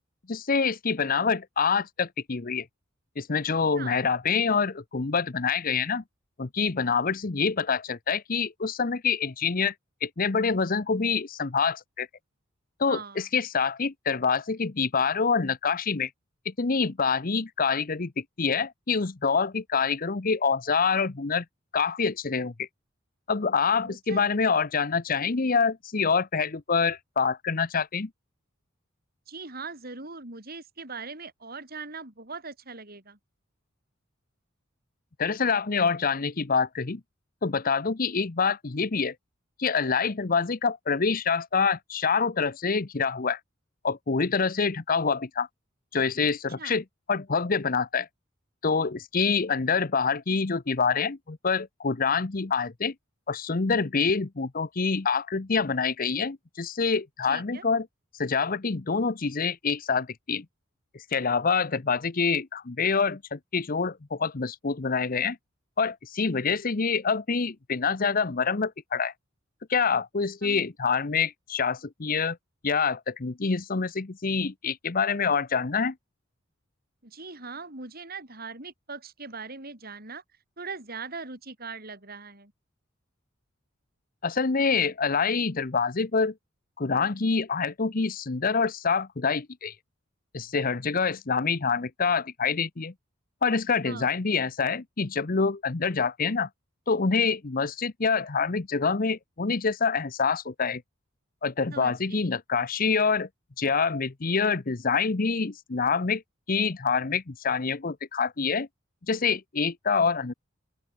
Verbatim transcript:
जिससे इसकी बनावट आज तक टिकी हुई है। इसमें जो अच्छा। मेहराबें और गुंबद बनाए गए हैं ना, उनकी बनावट से ये पता चलता है कि उस समय के इंजीनियर इतने बड़े वजन को भी संभाल सकते थे। तो हाँ। इसके साथ ही दरवाजे की दीवारों और नक्काशी में इतनी बारीक कारीगरी दिखती है कि उस दौर के कारीगरों के औजार और हुनर काफी अच्छे रहे होंगे। अब आप इसके बारे में और जानना चाहेंगे या किसी और पहलू पर बात करना चाहते हैं? जी हाँ, ज़रूर। मुझे इसके बारे में और जानना बहुत अच्छा लगेगा। दरअसल आपने और जानने की बात कही, तो बता दूं कि एक बात ये भी है कि अलाई दरवाजे का प्रवेश रास्ता चारों तरफ से घिरा हुआ है और पूरी तरह से ढका हुआ भी था, जो इसे अच्छा। सुरक्षित और भव्य बनाता है। तो इसकी अंदर बाहर की जो दीवारें हैं उन पर कुरान की आयतें और सुंदर बेल बूटों की आकृतियां बनाई गई है, जिससे ठीक है। धार्मिक और सजावटी दोनों चीजें एक साथ दिखती हैं। इसके अलावा दरवाजे के खंभे और छत के जोड़ बहुत मजबूत बनाए गए हैं और इसी वजह से ये अब भी बिना ज्यादा मरम्मत के खड़ा है। तो क्या आपको इसके सम धार्मिक, शासकीय या तकनीकी हिस्सों में से किसी एक के बारे में और जानना है? जी हाँ, मुझे ना धार्मिक पक्ष के बारे में जानना थोड़ा ज़्यादा रुचिकार लग रहा है। असल में अलाई दरवाजे पर कुरान की आयतों की सुंदर और साफ खुदाई की गई है। इससे हर जगह इस्लामी धार्मिकता दिखाई देती है और इसका हाँ। डिजाइन भी ऐसा है कि जब लोग अंदर जाते हैं ना, तो उन्हें मस्जिद या धार्मिक जगह में होने जैसा एहसास होता है। और समझ दरवाजे की गई। नक्काशी और ज्यामितीय डिजाइन भी इस्लामिक की धार्मिक निशानियों को दिखाती है, जैसे एकता और अनुशासन।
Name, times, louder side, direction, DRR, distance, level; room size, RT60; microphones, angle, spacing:
voice 1, 0.3-2.7 3.2-6.0 6.4-9.7 10.0-12.1 12.8-16.1 16.5-21.4 21.7-22.7 23.3-28.1 35.2-37.0 37.4-39.1 39.6-43.4 43.8-45.5 45.9-48.1 48.6-52.9 53.3-57.9 58.2-60.4 61.1-65.4 65.8-69.1 69.7-72.4 72.6-75.9 84.2-86.3 86.8-89.7 90.3-92.9 93.4-96.5 96.9-100.8 101.4-103.3 103.6-106.2 106.5-108.7 109.1-110.3, left 5 dB, 45° left, 0.8 m, -26 dB
voice 2, 12.9-13.3 23.8-24.5 29.3-33.2 46.6-46.8 57.3-57.6 70.4-70.6 77.0-80.2 80.6-82.5 93.8-94.1 101.7-102.3, right 4 dB, 50° right, 6.3 m, -40 dB
open air
head